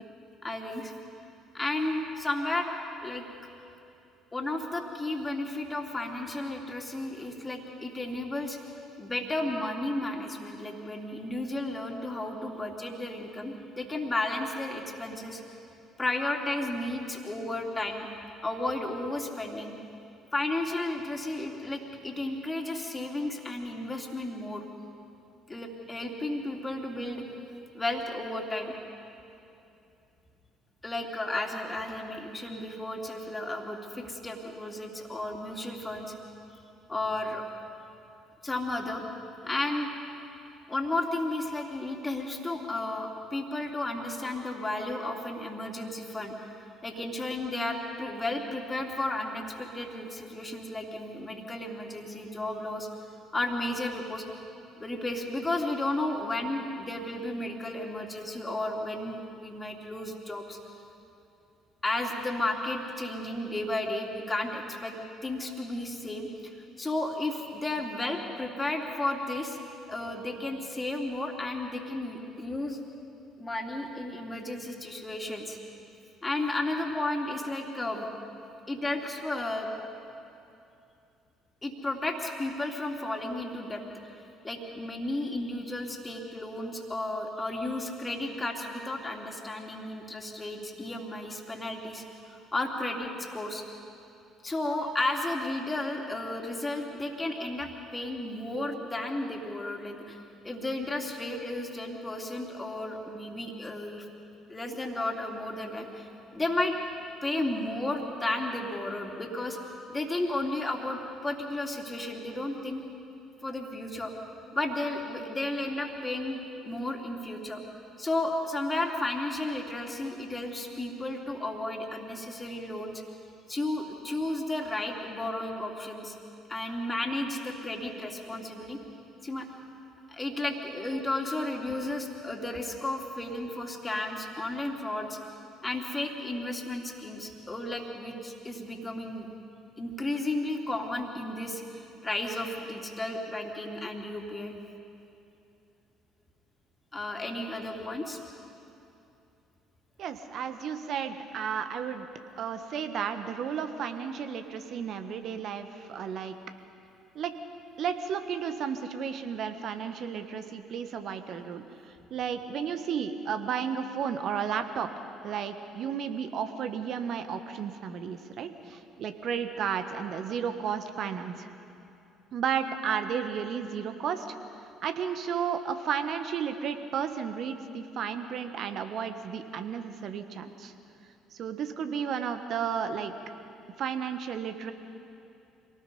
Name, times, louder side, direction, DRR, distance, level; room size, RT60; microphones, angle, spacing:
voice 1, 0.4-0.9 1.5-2.7 3.0-3.2 4.3-8.6 9.0-15.4 16.0-18.1 18.4-19.8 20.3-24.6 25.5-27.2 27.7-28.7 30.8-36.1 36.9-37.4 38.4-39.0 39.4-39.9 40.7-46.3 46.8-52.9 53.3-54.3 54.8-60.6 61.8-69.6 69.9-72.8 73.4-75.6 76.2-78.1 78.7-79.7 81.6-83.8 84.4-93.6 94.4-100.2 100.4-104.0 104.5-106.7 107.2-112.8 113.4-114.1 114.5-117.6 118.0-123.0 123.5-126.1 126.5-128.8 129.2-129.5 130.1-135.2 135.6-139.3 139.8-144.5 146.9-148.2, left 2 dB, 20° left, 2 dB, 3.1 m, -33 dB
voice 2, 150.0-152.1 152.4-156.4 157.1-157.3 157.8-164.9 165.2-171.5 172.3-174.3 174.8-180.7 181.3-183.1 183.8-184.7, right 7 dB, 55° right, 8 dB, 1.4 m, -33 dB
26.5 x 18.5 x 5.5 m, 2.7 s
hypercardioid pair, 55°, 0 cm